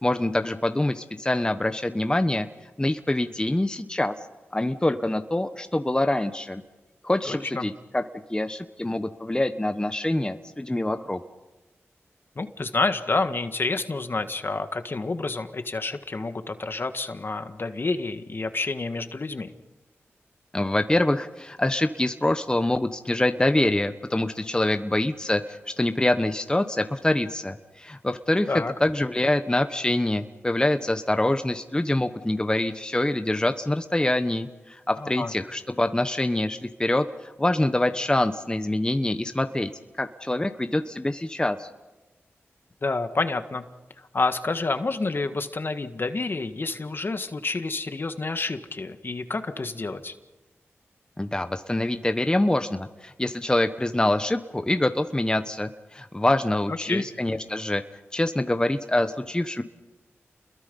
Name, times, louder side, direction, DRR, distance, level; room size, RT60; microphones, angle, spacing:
voice 1, 0.0-2.5 2.8-4.1 4.5-6.6 7.0-8.0 8.3-11.2 20.5-25.4 25.8-28.5 28.8-39.7 40.0-41.7 51.2-57.8 58.1-59.6, left 1 dB, 15° left, 8 dB, 1.2 m, -25 dB
voice 2, 7.2-7.7 12.3-19.5 28.5-28.7 35.0-35.3 42.8-43.6 44.0-50.1 56.7-57.0, left 3 dB, 50° left, 9 dB, 1.6 m, -29 dB
29.0 x 22.0 x 5.5 m, 1.1 s
cardioid pair, 50°, 5 cm